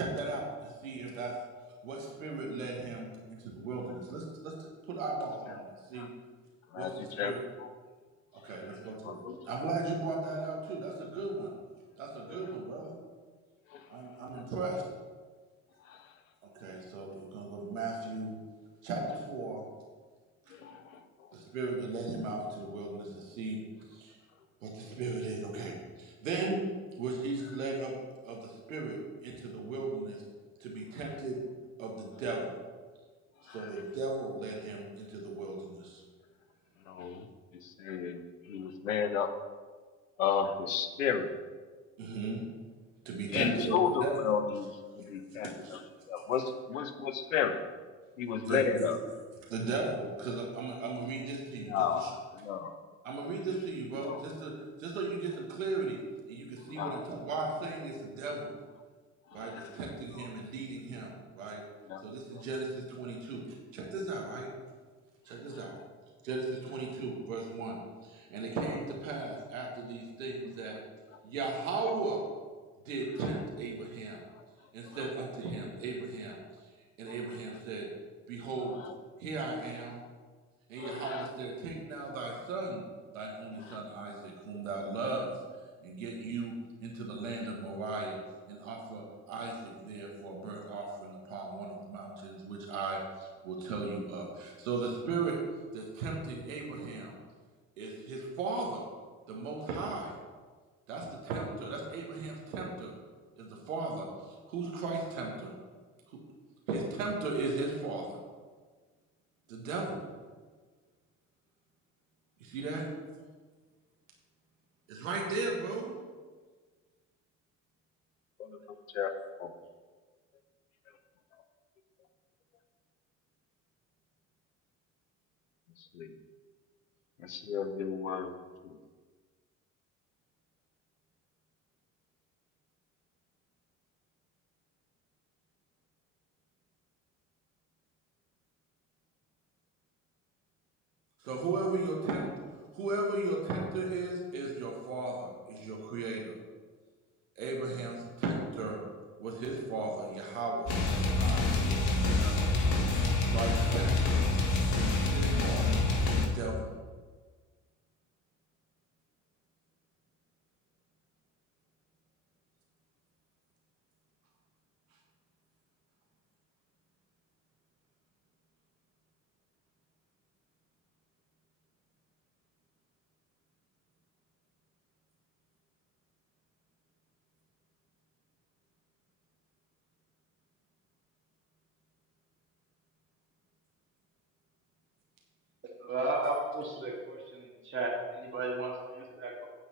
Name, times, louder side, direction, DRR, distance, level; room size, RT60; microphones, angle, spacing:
voice 1, 0.0-1.4 1.8-4.5 4.9-6.1 6.8-7.4 8.4-11.5 12.0-13.0 13.9-14.9 16.5-18.4 18.8-19.6 21.3-23.6 23.9-24.2 24.6-26.6 27.0-27.9 28.2-29.0 29.2-30.2 30.6-31.4 31.8-32.5 33.4-36.0 42.0-42.4 43.0-44.2 45.4-45.8 48.4-48.8 49.5-52.1 53.0-54.5 54.8-56.0 56.3-58.5 59.3-61.6 62.0-63.4 63.7-64.5 65.2-65.7 66.2-70.8 71.2-72.2 72.8-74.2 74.7-76.4 77.0-77.9 78.3-78.8 79.2-80.0 80.7-82.8 83.1-85.3 85.8-86.5 86.8-88.2 88.5-95.4 95.7-97.1 97.8-98.9 99.3-100.1 100.9-102.9 103.4-104.1 104.5-105.5 106.7-108.2 109.5-110.0 112.4-112.9 114.9-115.9 141.2-142.3 142.7-146.4 147.4-148.8 149.2-152.4 153.2-154.3 154.9-155.8 156.1-156.7, right 3 dB, 80° right, -1 dB, 1.5 m, -37 dB
voice 2, 6.7-7.3 7.6-7.7 8.5-8.6 9.0-9.4 13.7-13.8 15.9-16.0 20.5-20.8 33.5-33.7 36.9-37.3 37.6-38.2 38.5-39.3 40.2-41.3 43.3-44.7 45.0-45.8 46.1-47.6 48.2-49.0 51.7-52.7 54.0-54.2 56.7-57.0 59.3-59.7 61.9-62.0 62.3-62.4 74.9-75.0 78.7-78.9 80.8-81.3 118.4-119.1 119.4-119.5 125.9-126.1 127.2-128.3 128.6-128.8, left 7 dB, 80° left, 10 dB, 0.8 m, -33 dB
sound 1, 150.7-156.3, left 2 dB, 60° left, 1.8 m, -27 dB
voice 3, 185.8-189.4, right 2 dB, 30° right, -3 dB, 2.0 m, -34 dB
9.1 x 4.9 x 7.2 m, 1.4 s
figure-of-eight pair, 55°, 39 cm